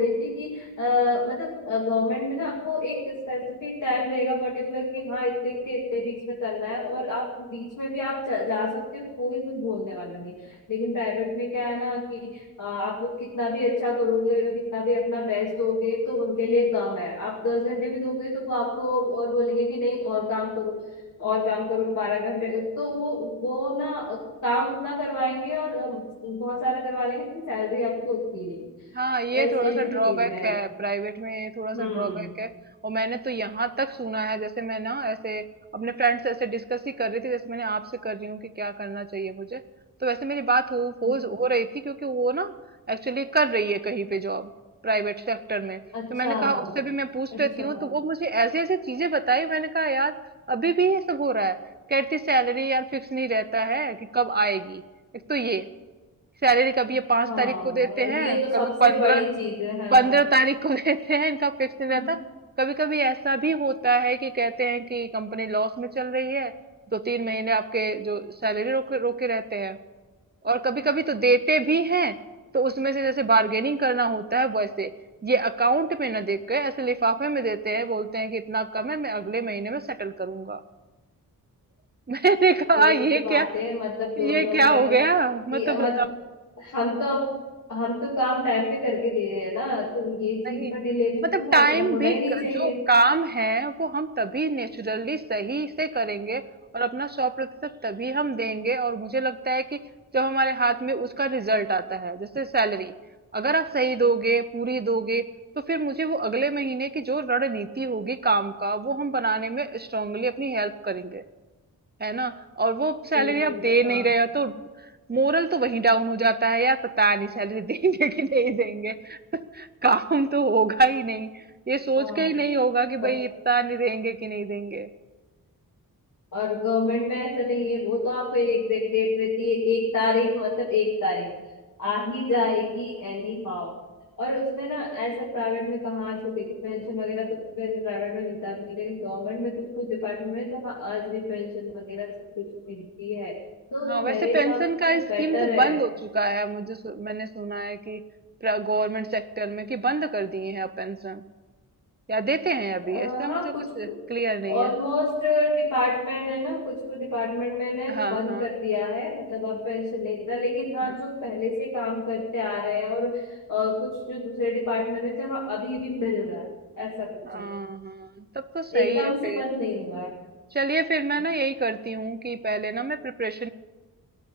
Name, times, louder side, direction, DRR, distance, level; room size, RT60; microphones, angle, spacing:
voice 1, 0.0-20.8 21.2-29.0 29.3-30.6 31.7-32.3 41.0-41.2 45.9-46.7 47.3-47.9 57.3-60.2 61.9-62.1 82.8-83.0 83.2-85.0 85.5-86.1 86.6-87.3 87.7-92.8 113.1-114.1 122.0-122.3 123.0-123.1 126.3-131.3 131.8-133.8 134.2-143.4 143.7-145.8 152.8-154.0 154.4-166.5 166.8-167.5 168.7-170.2, left 2 dB, 55° left, -3 dB, 2.5 m, -27 dB
voice 2, 28.9-32.5 32.8-35.5 35.7-39.6 40.0-42.5 42.9-44.5 44.8-45.8 46.1-50.2 50.5-51.6 51.9-54.8 55.3-55.7 56.4-59.2 59.9-62.2 62.6-66.5 66.9-69.8 70.4-72.2 72.5-74.9 75.2-80.6 82.1-83.5 84.2-86.1 90.4-90.7 91.3-96.5 96.7-99.8 100.1-102.9 103.3-105.2 105.6-111.2 112.0-114.5 114.8-124.9 143.9-148.0 148.4-151.2 152.1-154.7 157.9-158.5 167.3-168.1 168.3-169.4 170.5-173.5, right 3 dB, 30° right, 11 dB, 0.5 m, -25 dB
17.5 x 6.6 x 9.6 m, 1.2 s
wide cardioid pair, 130°, 36 cm